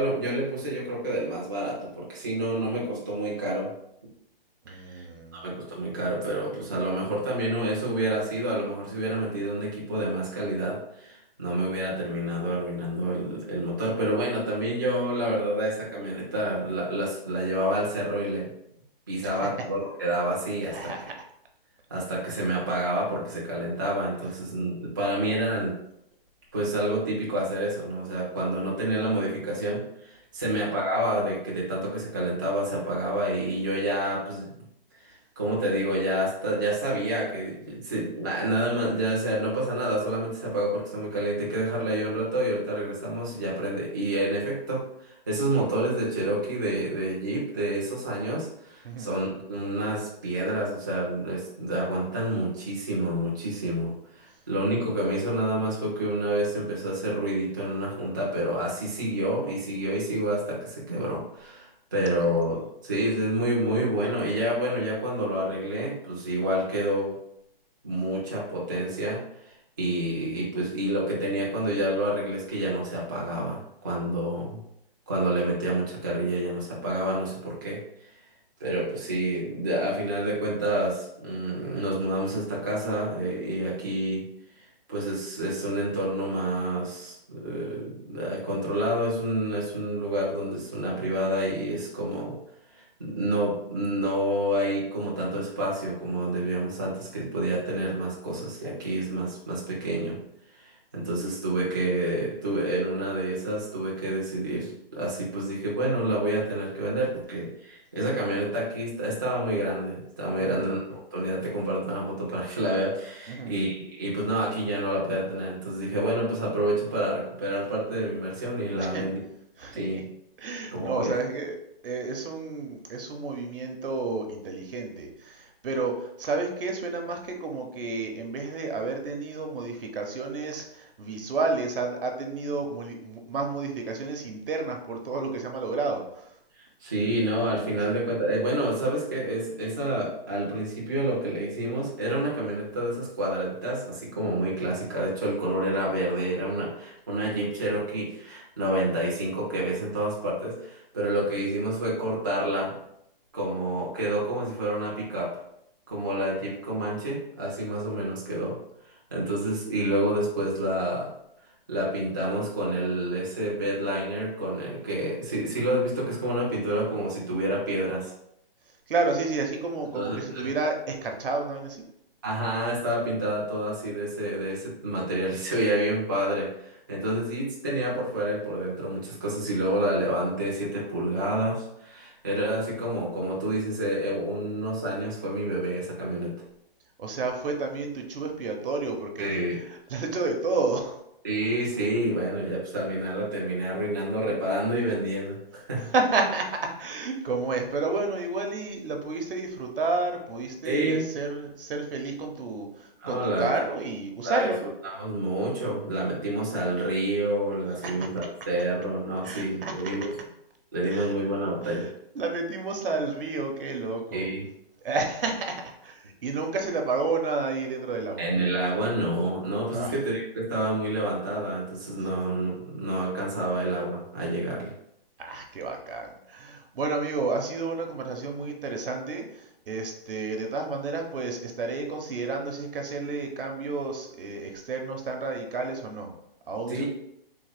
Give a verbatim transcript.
Yo yo le puse, yo creo que del más barato, porque sí, no no me costó muy caro. No Mm, me costó muy caro, pero, pues, a lo mejor también o eso hubiera sido, a lo mejor si hubiera metido un equipo de más calidad, no me hubiera terminado arruinando el el motor. Pero bueno, también yo, la verdad, a esa camioneta la las la llevaba al cerro y le pisaba todo lo que daba así hasta que hasta que se me apagaba porque se calentaba. Entonces, mm, para mí eran, pues, algo típico hacer eso, ¿no? O sea, cuando no tenía la modificación, se me apagaba de que de tanto que se calentaba, se apagaba y yo ya, pues, ¿cómo te digo? Ya hasta ya sabía que sí, na nada más, ya, o sea, no pasa nada, solamente se apagó porque está muy caliente, hay que dejarla ahí un rato y ahorita regresamos y ya prende. Y en efecto, esos motores de Cherokee de de Jeep de esos años ujú. son unas piedras, o sea, es aguantan muchísimo, muchísimo. Lo único que me hizo nada más fue que una vez empezó a hacer ruidito en una junta, pero así siguió, y siguió, y siguió hasta que se quebró. Pero sí, es muy, muy bueno. Y ya, bueno, ya cuando lo arreglé, pues igual quedó mucha potencia. Y, y pues, y lo que tenía cuando ya lo arreglé es que ya no se apagaba. Cuando, cuando le metía mucha carrilla ya no se apagaba, no sé por qué. Pero pues sí, de- a final de cuentas, mm, nos mudamos a esta casa, eh, y aquí pues es, es un entorno más eh, controlado, es un, es un lugar donde es una privada y es como, no, no hay como tanto espacio como donde vivíamos antes, que podía tener más cosas, y aquí es más, más pequeño. Entonces tuve que, tuve, en una de esas tuve que decidir, así pues dije, bueno, la voy a tener que vender porque esa camioneta aquí está- estaba muy grande, estaba muy grande, una oportunidad te comparto una foto para que la veas, Ujú. y, y pues no, aquí ya no la podía tener, entonces dije, bueno, pues aprovecho para recuperar parte de mi inversión y la vendí. Sí, como No, sabes ves. que es un, es un movimiento inteligente. Pero, ¿sabes qué? Suena más que como que en vez de haber tenido modificaciones visuales, ha, ha tenido modi- más modificaciones internas por todo lo que se ha malogrado. Sí, no, al final de cuentas, eh, bueno, sabes que es, esa, al principio lo que le hicimos era una camioneta de esas cuadraditas, así como muy clásica, de hecho el color era verde, era una, una Jeep Cherokee noventa y cinco que ves en todas partes, pero lo que hicimos fue cortarla, como, quedó como si fuera una pickup, como la Jeep Comanche, así más o menos quedó. Entonces, y luego después la la pintamos con el ese bed liner con el que sí, sí lo has visto que es como una pintura como si tuviera piedras. Claro, sí, sí, así como, como que si estuviera escarchado, ¿no? Así. Ajá, estaba pintada toda así de ese, de ese material y se veía bien padre. Entonces sí, sí tenía por fuera y por dentro muchas cosas y luego la levanté siete pulgadas. Era así como, como tú dices, eh, eh, unos años fue mi bebé esa camioneta. O sea, fue también tu chivo expiatorio porque Sí. le has hecho de todo. Sí, sí, bueno, ya pues al final lo terminé arruinando, reparando y vendiendo. Como es, pero bueno, igual y la pudiste disfrutar, pudiste Sí, ser, ser feliz con tu, con no, tu la, carro y la usarlo. disfrutamos mucho, la metimos al río, la subimos al cerro, no, sí, le dimos, le dimos muy buena batalla. La metimos al río, qué loco. Y Y nunca se le apagó nada ahí dentro del agua. en el agua no, no, pues es que Ah, te digo que estaba muy levantada, entonces no, no, no alcanzaba el agua a llegar. ah, qué bacán. Bueno, amigo, ha sido una conversación muy interesante. Este, de todas maneras, pues estaré considerando si es que hacerle cambios eh, externos tan radicales o no. Aún Sí,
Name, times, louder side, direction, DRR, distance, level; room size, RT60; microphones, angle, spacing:
voice 1, 0.0-3.7 4.7-5.1 5.3-18.5 19.1-20.9 21.9-25.7 26.5-34.5 35.0-67.1 67.8-74.6 75.1-77.8 78.1-78.2 78.6-84.2 84.9-92.4 92.7-100.2 100.5-119.2 119.7-120.0 120.7-121.1 136.6-152.8 153.3-155.3 155.9-158.5 158.9-161.1 161.7-168.1 169.9-170.5 172.2-186.3 189.2-189.6 191.2-195.9 200.6-201.1 203.0-203.5 204.2-204.5 204.8-210.2 210.7-211.9 214.1-214.5 218.2-224.7 236.7-236.8, right 1 dB, 20° right, -5 dB, 0.4 m, -28 dB
voice 2, 4.7-5.5 19.2-19.7 20.7-21.0 30.3-30.5 48.8-49.1 62.2-62.4 110.4-110.7 113.3-113.6 118.8-119.1 119.6-120.0 120.4-121.6 121.8-136.3 168.9-171.8 187.0-191.0 195.8-204.7 207.8-207.9 209.2-209.7 210.9-211.1 211.6-211.9 212.1-214.3 214.8-218.3 219.7-219.9 222.1-222.2 225.2-236.1 236.5-236.8, right 3 dB, 65° right, 4 dB, 0.8 m, -31 dB
3.6 x 2.1 x 3.3 m, 0.76 s
hypercardioid pair, 165°, 30 cm